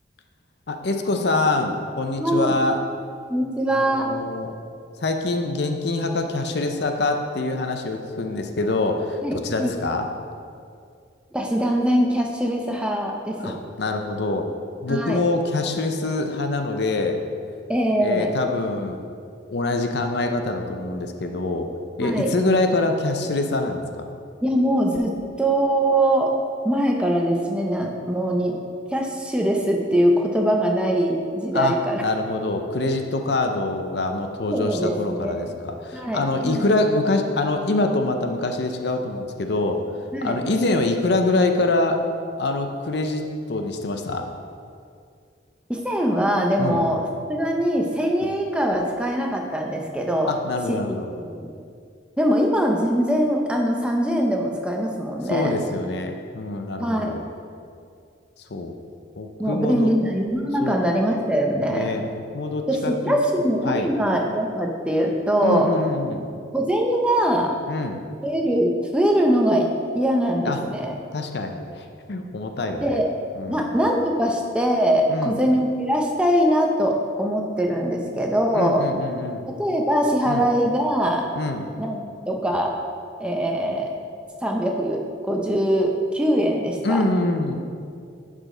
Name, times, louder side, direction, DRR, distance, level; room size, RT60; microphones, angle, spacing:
voice 1, 0.7-2.8 3.7-4.5 5.0-10.1 13.4-14.5 14.8-17.2 18.0-19.0 19.5-21.7 22.0-24.1 31.5-39.8 40.2-42.0 42.4-44.3 46.6-46.8 48.2-48.3 50.3-51.1 55.2-57.2 58.5-58.7 59.2-59.9 60.6-60.7 61.7-63.2 63.6-63.9 65.4-66.2 67.7-68.0 70.4-70.6 71.1-73.0 73.4-73.8 75.1-75.4 78.5-79.5 80.3-80.5 81.4-81.7 86.8-87.6, left 2 dB, 60° left, 5 dB, 0.6 m, -25 dB
voice 2, 2.2-2.6 3.3-4.0 9.2-9.7 11.3-13.5 14.9-15.2 17.7-18.3 22.0-22.3 24.4-25.1 25.4-26.4 26.6-28.6 28.9-32.0 34.5-35.5 35.9-36.6 40.1-40.4 45.7-50.3 50.7-51.5 52.2-55.5 56.8-57.1 59.4-61.9 62.7-65.7 66.5-67.5 68.2-69.7 69.9-70.9 72.8-73.0 73.5-78.8 79.5-81.2 81.8-82.7 83.2-84.0 84.4-87.0, equal, 5° right, 0 dB, 0.6 m, -22 dB
10.5 x 5.0 x 3.8 m, 2.3 s
head